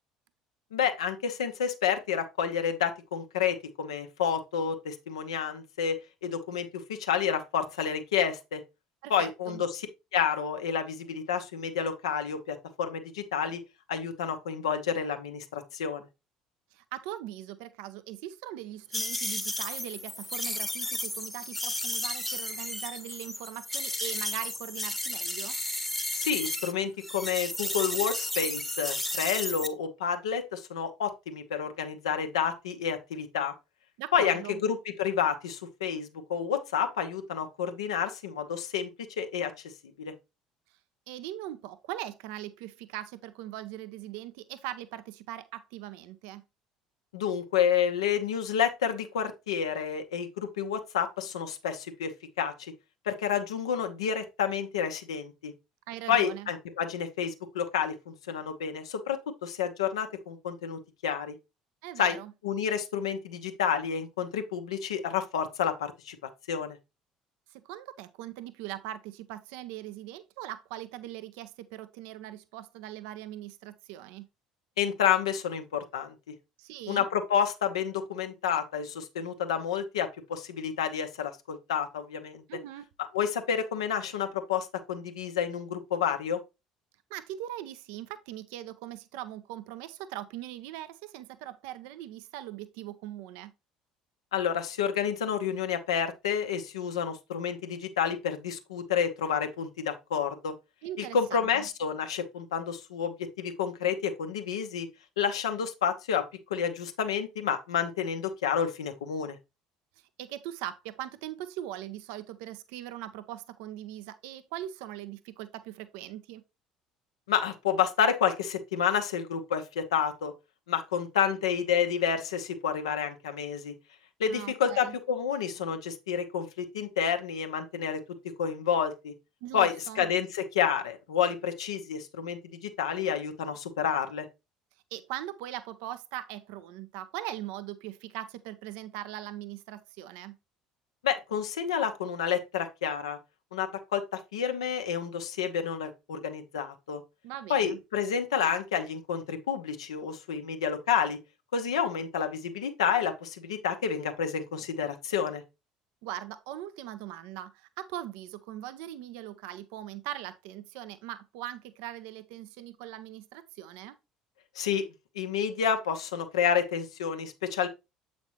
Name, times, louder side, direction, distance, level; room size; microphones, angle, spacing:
voice 1, 0.7-8.6 9.1-9.9 10.1-13.6 13.9-16.1 26.1-33.5 34.1-38.9 39.2-39.5 40.0-40.1 47.1-52.1 52.4-52.7 53.1-55.5 56.1-61.3 62.0-62.2 62.4-66.2 66.5-66.8 74.8-76.2 76.9-82.4 83.1-86.4 94.3-100.5 101.0-104.9 105.2-106.2 106.5-109.4 117.3-120.3 120.7-123.7 124.2-128.0 128.4-129.1 129.5-134.3 141.0-143.2 143.5-147.0 147.5-151.2 151.5-155.4 164.6-164.8 165.1-167.7, left 8 dB, 75° left, 0.9 m, -29 dB
voice 2, 9.0-9.6 16.7-25.6 34.0-34.6 41.1-46.4 55.9-56.5 61.8-62.3 67.5-74.3 76.6-77.1 82.5-82.9 87.1-93.5 100.8-101.6 110.2-116.4 124.2-125.0 129.4-130.1 134.9-140.4 147.2-147.8 156.0-164.0, right 13 dB, 60° right, 0.6 m, -40 dB
Rewind Music, 18.9-26.7 27.0-29.7, left 1 dB, 5° left, 1.0 m, -33 dB
8.0 x 5.2 x 2.9 m
figure-of-eight pair, 55°, 3 cm